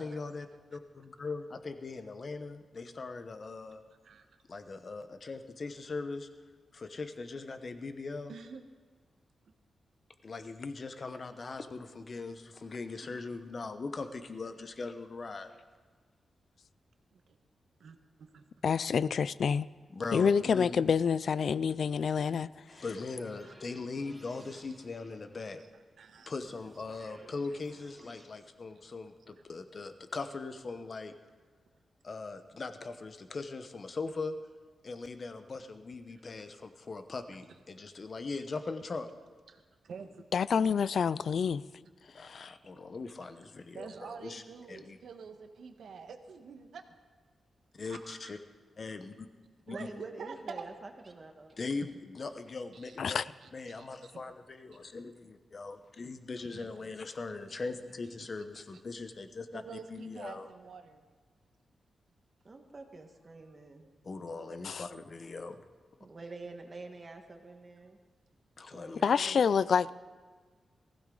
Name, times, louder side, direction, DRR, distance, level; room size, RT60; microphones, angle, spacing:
voice 1, 0.0-0.4 0.7-0.8 1.2-3.8 4.5-6.3 6.7-8.3 10.2-15.5 19.9-20.8 22.8-25.6 26.3-31.1 32.0-34.4 34.8-39.1 42.1-44.4 44.7-45.0 47.7-48.4 48.8-49.1 49.7-49.9 51.6-51.9 52.1-53.2 53.5-60.5 64.0-65.6 68.6-69.0, left 3 dB, 35° left, 9 dB, 0.9 m, -40 dB
voice 2, 8.3-8.6 13.0-13.1 17.1-17.4 17.8-18.5 22.1-22.4 23.4-23.5 24.4-24.6 25.5-26.6 28.7-28.8 35.5-35.6 37.5-37.6 39.5-40.2 40.6-40.7 42.7-42.8 43.4-46.8 47.9-48.4 49.7-50.7 51.8-51.9 52.7-53.0 53.4-54.2 54.7-54.9 56.4-56.9 57.5-57.6 58.0-58.6 58.9-59.0 59.5-61.1 64.4-64.6 69.2-69.9, right 5 dB, 75° right, 7 dB, 1.2 m, -48 dB
voice 3, 18.6-19.7 20.1-22.5 40.3-41.6 42.2-42.5 53.0-53.2 64.6-64.9 69.0-69.9, left 6 dB, 60° left, 19 dB, 0.3 m, -27 dB
sound 1, 22.7-25.6 26.4-28.2, right 1 dB, 5° right, 2.8 m, -58 dB
voice 4, 49.7-51.6 62.4-63.9 65.9-68.0 68.6-69.5, right 3 dB, 30° right, 4 dB, 1.5 m, -47 dB
19.5 x 15.5 x 3.8 m, 1.5 s
wide cardioid pair, 155°, 0 cm